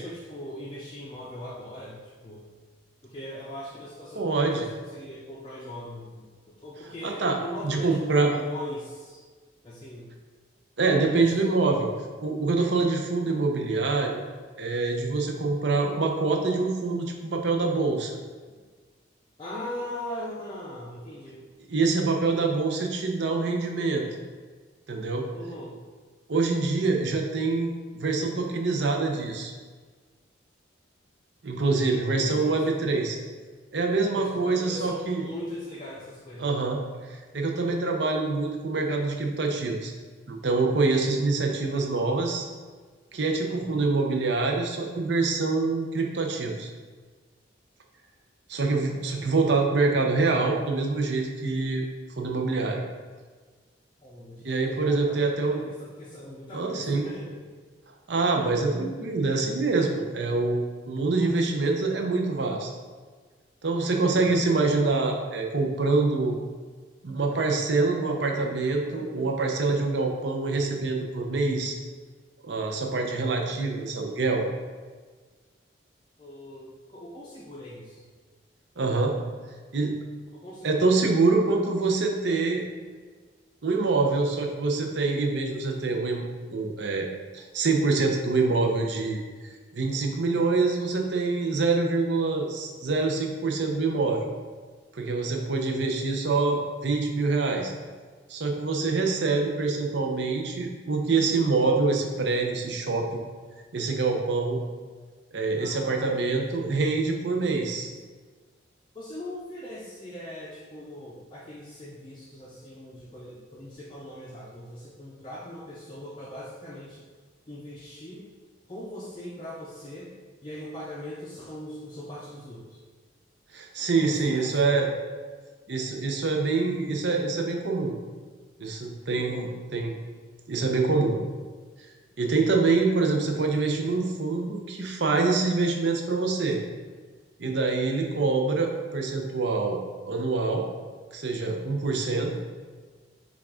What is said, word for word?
eu, tipo, investir em imóvel agora? Tipo, porque eu acho que na situação atual eu não sei se eu Pode. conseguiria comprar um imóvel. Ou Ah, porque o tá. imóvel tem, Tipo, tipo, pra... padrões, assim. É, depende do imóvel. O, o que eu tô falando de fundo imobiliário é de você comprar uma cota de um fundo, tipo um papel da bolsa. Ah, entendi. E esse papel da bolsa te dá um rendimento, entendeu? Uhum. Hoje em dia já tem versão tokenizada disso. Inclusive, versão web três. É a mesma Eu, coisa, eu só sou que. muito desligado dessas coisas. Aham. É que eu também trabalho muito com o mercado de criptoativos. Então eu conheço as iniciativas novas, que é tipo fundo imobiliário, só que versão criptoativos. Só que, só que voltado para o mercado real, do mesmo jeito que fundo imobiliário. E aí, por exemplo, tem até o. Essa questão é muita Ah, coisa, sim. né? Ah, mas é tranquilo, é assim mesmo. É o, o mundo de investimentos é muito vasto. Então você consegue se imaginar é, comprando uma parcela de um apartamento ou a parcela de um galpão e recebendo por mês a sua parte relativa desse aluguel? Hum, o quão seguro é isso? Aham. E O quão é tão seguro é? seguro quanto você ter um imóvel, só que você tem, em vez de você ter um, im- um, é, cem por cento do imóvel de vinte e cinco milhões, você tem zero vírgula zero cinco por cento do imóvel. Porque você pode investir só vinte mil reais. Só que você recebe percentualmente o que esse imóvel, esse prédio, esse shopping, esse galpão, é, esse apartamento rende por mês. Você não oferece, é, tipo, aqueles serviços assim de, por exemplo, eu não sei qual é o nome exato, mas você contrata uma pessoa para basicamente investir com você e para você, e aí o pagamento são, os- são parte dos lucros. Sim, Ou sim, isso isso é, isso, isso é bem, isso é, isso é bem comum. Isso tem, tem, isso é bem comum. E tem também, por exemplo, você pode investir num fundo que faz esses investimentos para você. E daí ele cobra um percentual anual, que seja um por cento,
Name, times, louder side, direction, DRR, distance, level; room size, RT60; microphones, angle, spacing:
voice 1, 0.0-2.5 3.0-9.2 9.6-10.1 10.9-11.4 18.5-18.6 19.4-21.4 25.3-25.8 32.0-32.8 34.1-36.5 43.4-43.9 54.0-57.6 58.2-58.3 61.1-61.4 64.1-64.5 68.9-69.0 76.2-78.1 80.3-80.9 95.5-96.2 105.6-106.9 108.9-117.1 117.5-118.3 118.7-120.1 120.4-122.8 124.0-124.9 129.1-129.5 142.1-142.4, left 1 dB, 25° left, -7 dB, 0.5 m, -40 dB
voice 2, 4.2-4.7 7.0-7.4 7.6-8.3 10.8-11.9 12.2-14.2 14.6-18.1 21.7-24.1 24.9-25.3 26.3-29.5 31.4-33.2 33.7-35.2 36.4-36.8 37.1-39.9 40.3-42.4 43.1-46.7 48.5-51.8 52.2-52.8 54.4-55.6 56.5-57.1 58.1-62.7 63.6-66.4 67.0-71.7 72.4-74.5 78.8-79.1 79.7-80.0 80.6-82.7 83.6-87.1 87.3-89.2 89.7-94.3 94.9-97.7 98.3-103.2 103.7-104.6 105.3-107.9 123.5-124.9 125.7-128.0 128.6-130.0 130.5-131.2 132.2-136.6 137.4-139.8 140.1-140.7 141.1-142.3, right 3 dB, 65° right, 2 dB, 0.6 m, -25 dB
5.7 x 2.4 x 3.6 m, 1.5 s
head